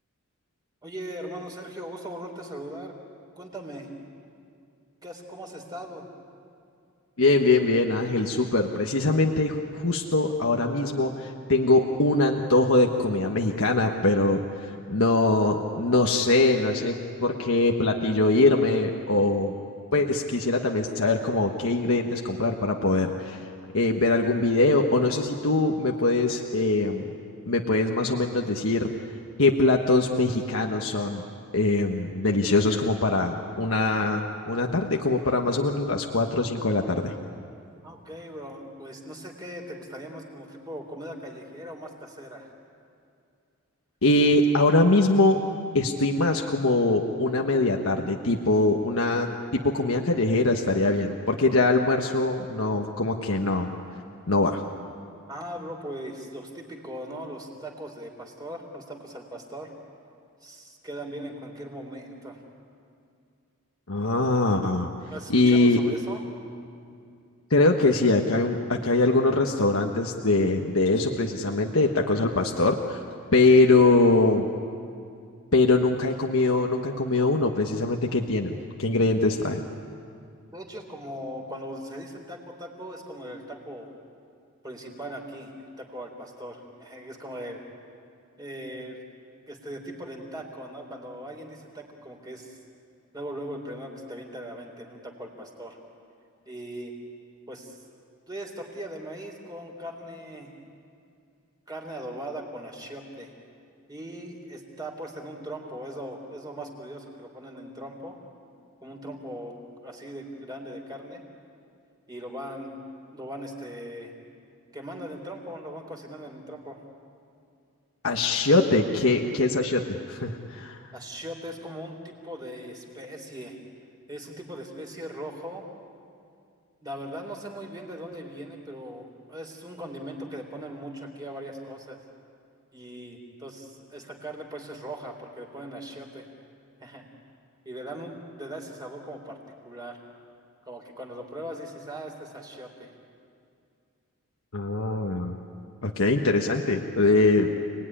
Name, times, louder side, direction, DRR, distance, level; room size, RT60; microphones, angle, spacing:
voice 1, 0.8-2.9 3.3-3.9 5.0-6.1 37.8-42.5 55.3-59.7 60.4-62.4 65.1-66.2 80.5-83.9 84.6-87.6 88.4-89.0 89.5-92.6 93.1-95.8 96.5-96.9 97.5-97.8 98.3-100.5 101.7-103.3 103.9-108.2 108.8-111.2 112.1-112.8 113.1-114.1 114.7-116.8 120.9-123.6 124.1-125.6 126.8-132.0 132.7-136.2 136.8-137.0 137.7-139.4 139.6-140.0 140.6-142.9, equal, 20° right, 1 dB, 3.9 m, -39 dB
voice 2, 7.2-17.0 17.2-19.5 19.9-23.4 23.7-27.1 27.5-28.9 29.4-31.2 31.5-37.1 44.0-45.4 45.7-49.3 49.6-53.7 54.3-54.6 63.9-64.9 65.3-65.8 67.5-73.0 73.3-74.5 75.5-79.6 118.0-120.8 144.5-145.4 145.8-147.5, left 2 dB, 70° left, 2 dB, 1.3 m, -22 dB
30.0 x 20.0 x 10.0 m, 2.4 s
head